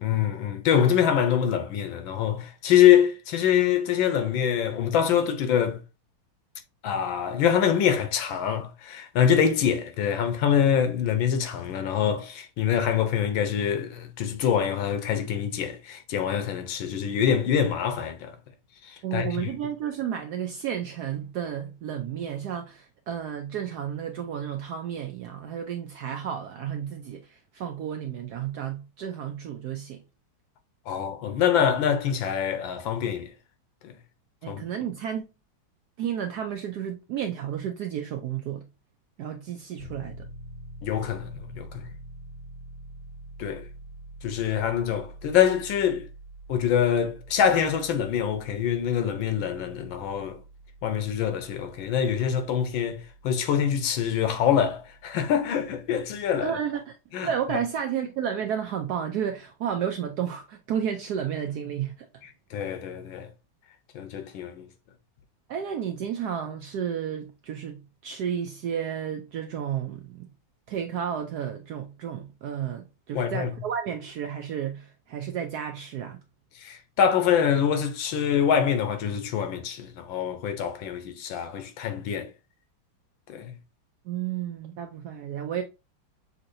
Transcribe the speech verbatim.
嗯嗯，对，我们这边还蛮多冷面的。然后其实其实这些冷面，我们到最后都觉得啊、因为它那个面很长，然后就得剪。对，他们他们冷面是长的，然后你那个韩国朋友应该是就是做完以后，他就开始给你剪，剪完以后才能吃，就是有点有点麻烦这样。对，但我我们这边就是买那个现成的冷面，像呃正常的那个中国那种汤面一样，他就给你裁好了，然后你自己放锅里面，然后这样正常煮就行。哦哦，那那那听起来呃方便一点。对，哎，可方能你餐厅的他们是就是面条都是自己手工做的，然后机器出来的。有可能哦，有可能。对，就是它那种，但但是就是我觉得夏天的时候吃冷面 OK，因为那个冷面冷冷的，然后外面是热的，所以 OK。那有些时候冬天或者秋天去吃，就觉得好冷，越吃越冷。对，我感觉夏天吃冷面真的很棒，就是我好像没有什么冬冬天吃冷面的经历。对对对，就就挺有意思的。哎，那你经常是就是吃一些这种 take out 这种这种呃，就是在在外卖。外面吃，还是还是在家吃啊？大部分人如果是吃外面的话，就是去外面吃，然后会找朋友一起吃啊，会去探店。对，嗯，大部分还是这样我也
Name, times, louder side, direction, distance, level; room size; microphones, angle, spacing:
voice 1, 0.0-5.8 6.8-18.4 18.8-19.5 30.9-33.3 33.8-33.9 34.5-34.6 40.8-41.9 43.4-43.7 44.2-46.1 46.5-50.4 50.8-56.5 57.1-57.3 62.5-63.3 63.9-64.7 73.1-73.5 76.5-82.3 83.3-83.5, left 8 dB, 80° left, 1.5 m, -25 dB
voice 2, 19.0-30.0 34.4-35.2 36.0-38.7 39.2-40.3 56.4-62.1 65.5-70.3 70.7-76.2 84.0-85.6, right 9 dB, 75° right, 0.9 m, -32 dB
Piano, 39.8-56.5, right 1 dB, 40° left, 0.9 m, -46 dB
6.5 x 2.8 x 2.6 m
omnidirectional pair, 2.2 m